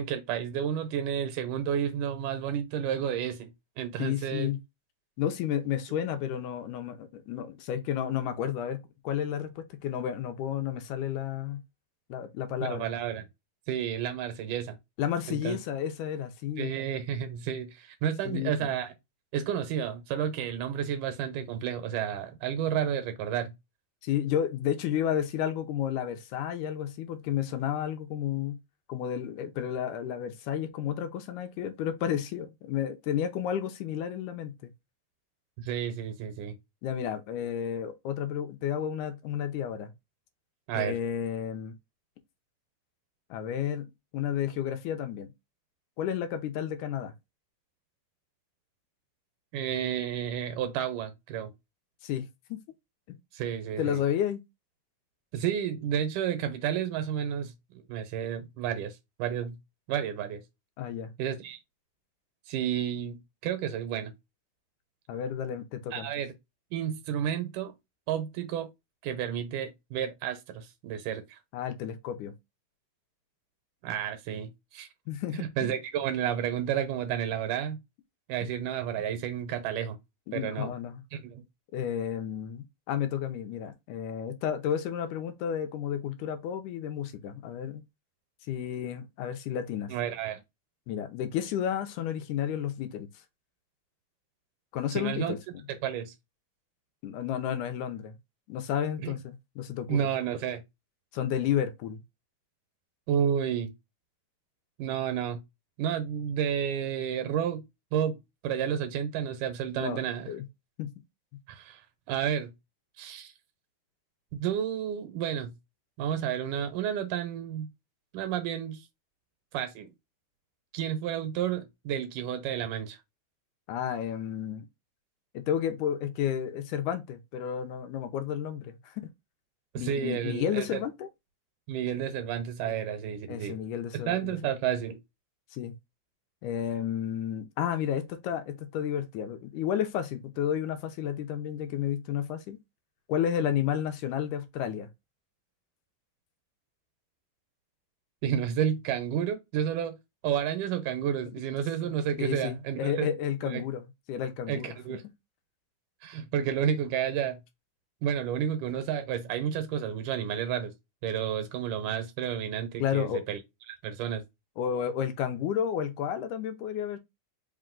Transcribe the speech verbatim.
que el país de uno tiene el segundo himno más bonito luego de ese. Sí, Entonces, sí. No, sí me, me suena, pero no, no, me- no, sabes que no, no me acuerdo. A ver, ¿cuál es la respuesta? Es que no, me- no puedo, no me sale la, la, la la palabra. palabra, sí, la marsellesa. La Entonces, marsellesa, esa era, sí. sí, sí, no es tan, di- o Sí, sea, es conocido, solo que el nombre sí es bastante complejo, o sea, algo raro de recordar. sí, yo, de hecho yo iba a decir algo como la Versailles, algo así, porque me sonaba algo como, como del, eh, pero la, la Versailles es como otra cosa, nada que ver, pero es parecido. Me, tenía como algo similar en la mente. Sí, sí, sí, sí. Ya mira, eh, otra pregu- te hago una, una tía ahora. A ver, Em, a ver, una de geografía también. ¿Cuál es la capital de Canadá? eh, Ottawa, creo. Sí, Sí, sí, ¿te la sí. sabías? Sí, de hecho, de capitales más o menos me sé varias, varias, varias, varias. Ah, ya. Es así, sí, creo que soy bueno. A ver, dale, te toca A entonces. ver, instrumento óptico que permite ver astros de cerca. Ah, el telescopio. Ah, sí. Pensé que como la pregunta era como tan elaborada, iba a decir, no, por allá hice un catalejo, pero No, no. no. Em, ah, me toca a mí. Mira, eh, esta- te voy a hacer una pregunta de como de cultura pop y de música. A ver si, a ver si A latinas. ver, a ver. Mira, ¿de qué ciudad son originarios los Beatles? ¿Conoces Si no los es Londres, Beatles? no sé cuál es. No, no, no, no es Londres. ¿No sabes entonces? No se te ocurre. No, no sé. Son de Liverpool. Uy, no, no. No, de rock, pop, por allá los ochenta no sé absolutamente No. nada. A ver, tú, bueno, vamos a ver una, una no tan, una más bien fácil. ¿Quién fue el autor del Quijote de la Mancha? Ah, em, eh, tengo que, pu- es que es Cervantes, pero no, no me acuerdo el nombre. Mi, Sí, mi- el, ¿Miguel de el de Cervantes? Miguel de Cervantes Saavedra, sí, sí, Ese, sí. Miguel de, Cer- Tanto de está Cervantes. fácil. Sí. Em, ah, mira, esto está, esto está divertido. Igual es fácil, pues te doy una fácil a ti también, ya que me diste una fácil. ¿Cuál es el animal nacional de Australia? Si no es el canguro, yo solo, o arañas o canguros, y si no es eso, no sé qué Sí, sea. sí, es, es- Entonces, es el eh, canguro. Sí, era el el canguro. canguro, porque lo único que hay allá, bueno, lo único que uno sabe, pues hay muchas cosas, muchos animales raros, pero es como lo más predominante Claro, que se o, pelea con las personas. o- o el canguro o el koala también podría haber.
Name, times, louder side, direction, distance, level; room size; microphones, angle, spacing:
voice 1, 0.0-3.5 3.8-4.5 12.6-13.3 13.7-14.8 15.3-15.6 16.6-18.9 19.3-23.5 35.6-36.6 40.7-41.0 49.5-51.5 53.3-54.0 55.3-58.9 59.2-59.6 59.9-60.4 61.2-61.6 62.5-64.1 65.9-66.3 66.7-67.7 68.1-68.7 69.0-71.4 73.8-74.9 75.3-77.8 78.3-80.0 80.3-80.7 81.1-81.4 89.9-90.4 94.9-95.3 95.7-96.1 99.0-99.2 99.9-100.6 103.1-103.7 104.8-105.4 105.8-107.6 107.9-108.2 108.4-110.3 111.5-111.8 112.1-112.5 113.0-113.3 114.3-115.5 116.0-117.7 118.1-118.8 119.5-119.9 120.7-123.0 129.7-130.8 131.7-133.6 133.9-135.0 148.2-150.0 150.2-153.1 153.4-153.6 154.5-155.0 156.0-157.4 158.0-160.7 161.0-163.4 163.7-164.2, right 9 dB, 90° right, 2.4 m, -31 dB
voice 2, 4.0-4.6 5.2-11.6 12.1-12.9 15.0-16.7 18.3-18.8 24.0-28.6 28.9-34.7 36.8-39.9 40.7-41.7 43.3-45.3 46.0-47.1 52.0-52.6 53.1-53.2 53.8-54.4 60.8-61.1 65.1-66.1 71.5-72.3 75.1-75.7 80.3-81.0 81.7-87.8 88.5-89.9 90.9-93.1 94.7-95.4 97.0-98.2 98.5-100.1 101.1-102.0 109.8-110.0 110.3-110.5 110.8-110.9 123.7-124.7 125.3-129.1 129.8-131.1 133.3-134.5 135.5-135.7 136.4-142.6 143.1-144.9 152.2-155.0 162.8-163.2 164.6-167.0, left 9 dB, 80° left, 2.1 m, -32 dB
5.2 x 2.2 x 3.7 m
omnidirectional pair, 3.6 m